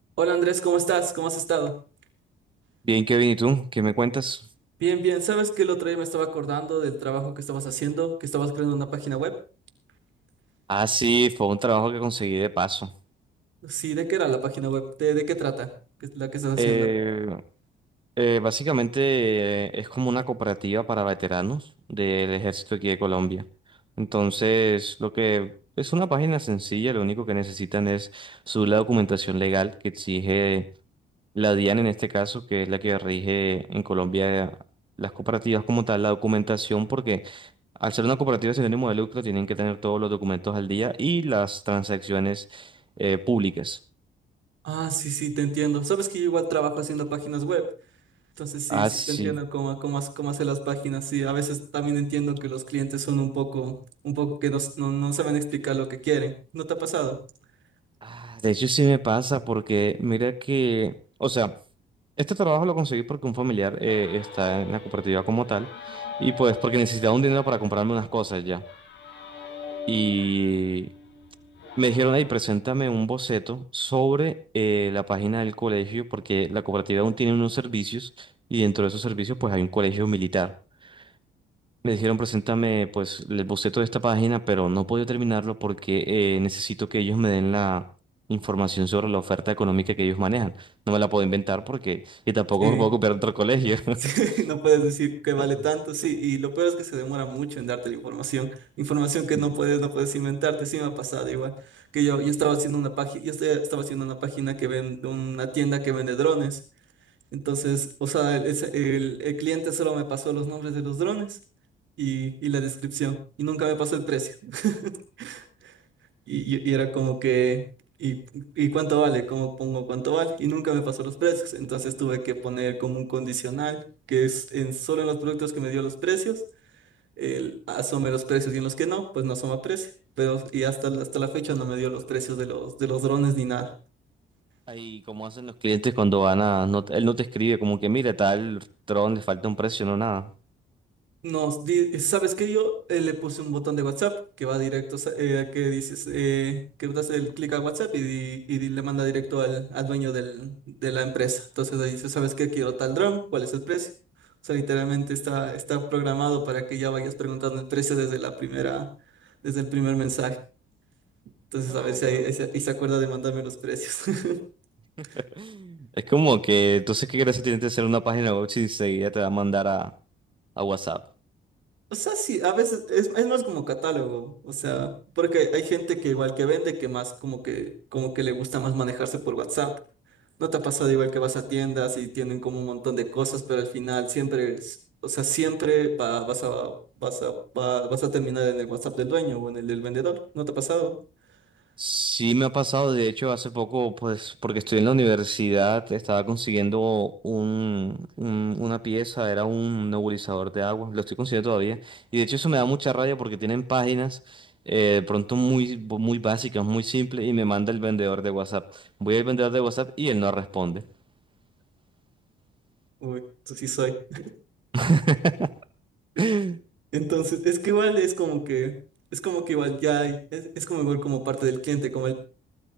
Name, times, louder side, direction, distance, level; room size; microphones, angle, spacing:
voice 1, 0.2-1.7 4.8-9.3 13.6-15.7 16.0-16.9 44.6-47.6 48.4-53.8 54.0-57.2 92.6-92.9 94.0-106.6 107.3-111.4 112.0-114.9 115.2-115.7 116.3-117.6 118.0-123.8 124.1-126.4 127.2-129.9 130.2-133.7 141.2-144.1 144.4-150.5 150.8-153.9 154.4-158.9 159.4-160.4 161.5-164.4 165.1-165.2 171.9-174.9 175.2-179.7 180.4-184.8 185.0-186.7 187.0-190.9 213.0-214.2 216.9-218.7 219.1-222.1, right 8 dB, 70° right, 3.7 m, -26 dB
voice 2, 2.8-4.4 10.7-12.9 16.6-17.4 18.2-21.6 21.9-23.4 24.0-25.5 25.8-30.6 31.3-34.5 35.0-37.5 37.8-42.7 43.0-43.8 48.7-49.4 58.0-60.9 61.2-61.5 62.2-68.6 69.9-70.9 71.8-80.5 80.8-81.0 81.8-87.8 88.3-94.0 99.3-99.4 134.7-140.3 161.7-162.0 165.1-169.9 170.6-171.0 191.8-210.8 214.7-215.5 216.2-216.6, right 4 dB, 25° right, 1.4 m, -24 dB
sound 1, 63.9-72.4, left 5 dB, 65° left, 6.9 m, -40 dB
20.5 x 13.0 x 3.9 m
cardioid pair, 90°, 20 cm